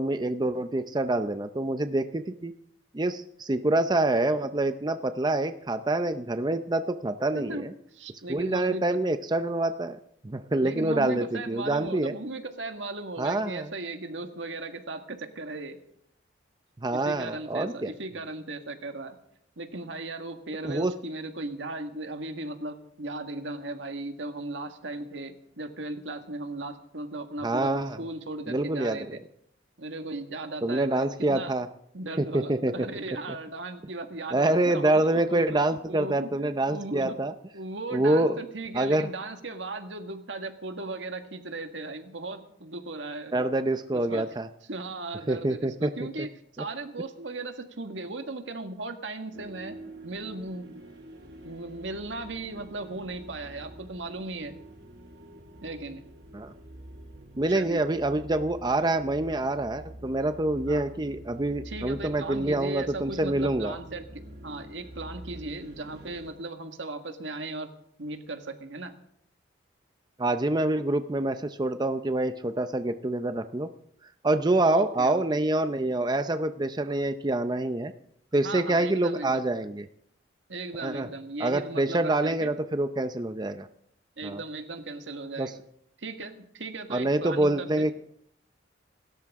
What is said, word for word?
Mummy एक दो रोटी extra डाल देना, तो मुझे देखती थी कि ये सिकुड़ा सा है, मतलब इतना पतला है, खाता है ना, घर में इतना तो खाता नहीं है, स्कूल लेकिन जाने मम्मी को टाइम में एक्स्ट्रा डलवाता है लेकिन लेकिन वो डाल मम्मी को देती शायद थी, वो मालूम जानती होगा, है। मम्मी को शायद मालूम होगा कि हाँ ऐसा ही है, कि दोस्त वगैरह के साथ का चक्कर है ये, इसी हाँ, कारण से और ऐसा क्या। इसी कारण से ऐसा कर रहा है। लेकिन भाई यार वो वो फेयरवेल्स की मेरे को याद अभी भी मतलब याद एकदम है भाई, जब हम लास्ट टाइम थे, जब ट्वेल्थ क्लास में हम लास्ट मतलब अपना पूरा हाँ स्कूल छोड़ करके बिल्कुल जा रहे याद थे, है। मेरे को याद आता है तुमने भाई डांस किया कितना था दर्द हुआ। अरे यार डांस की बात याद मत अरे करो। दर्द में कोई डांस वो करता है, तुमने डांस किया था। वो वो वो डांस तो ठीक है, अगर लेकिन डांस के बाद जो दुख था जब फोटो वगैरह खींच रहे थे भाई, बहुत दुख हो रहा है दर्द डिस्को हो उस गया था वक्त। हाँ दर्द है इसको, क्योंकि सारे दोस्त वगैरह से छूट गए, वही तो मैं कह रहा हूँ, बहुत टाइम से मैं मिल मिलना भी मतलब हो नहीं पाया है, आपको तो मालूम ही है है कि नहीं। हाँ मिलेंगे, चलिए, अभी अभी जब वो आ रहा है, मई में आ रहा है, तो मेरा तो ये है हाँ कि अभी ठीक है, अभी तो तो एक मैं काम दिल्ली कीजिए आऊंगा तो ऐसा कुछ तुमसे मतलब मिलूंगा। प्लान सेट, हाँ एक प्लान कीजिए जहाँ पे मतलब हम सब आपस में आए और मीट कर सकें, है ना। आज ही मैं अभी ग्रुप में मैसेज छोड़ता हूँ कि भाई एक छोटा सा गेट टुगेदर रख लो, और जो आओ ओके आओ, ओके, नहीं आओ नहीं आओ, ऐसा कोई प्रेशर नहीं है कि आना ही है। तो हाँ इससे क्या हाँ है कि लोग एकदम आ एकदम जाएंगे, है एकदम ना। एकदम यही अगर प्रेशर मतलब डालेंगे रखेंगे, ना तो फिर वो कैंसिल हो जाएगा। हाँ एकदम एकदम कैंसिल हो बस, जाएगा। ठीक है ठीक है, तो और एक नहीं तो प्लानिंग बोल करते देंगे,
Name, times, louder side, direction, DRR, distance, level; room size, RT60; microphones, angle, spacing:
voice 1, 0.0-2.5 2.9-7.7 8.3-10.0 10.2-12.1 13.2-13.7 16.8-17.9 20.6-20.9 27.4-28.0 28.5-29.2 30.6-31.7 32.2-32.9 34.3-37.3 37.9-38.4 38.7-39.1 43.3-44.5 45.3-45.9 46.2-46.3 56.3-56.5 57.4-63.7 70.2-73.7 74.2-77.9 78.3-79.8 80.8-81.1 81.4-83.7 84.2-84.4 85.4-85.5 86.9-87.9, right 2 dB, 25° right, 9 dB, 0.6 m, -26 dB
voice 2, 7.3-7.6 7.9-9.0 10.6-15.8 16.9-19.2 19.6-29.2 29.8-31.5 31.9-35.5 35.9-37.2 37.5-43.5 43.9-44.3 44.7-46.3 46.6-49.8 50.0-50.8 51.4-54.6 55.6-56.0 57.5-57.8 60.7-60.9 61.7-64.0 64.4-67.7 68.0-68.9 74.6-75.2 78.4-79.4 80.5-82.5 84.2-85.6 86.0-87.9, right 2 dB, 80° right, 6 dB, 1.8 m, -37 dB
sound 1, 49.3-66.3, right 1 dB, 60° right, 2.6 m, -46 dB
27.5 x 13.5 x 3.7 m, 0.70 s
head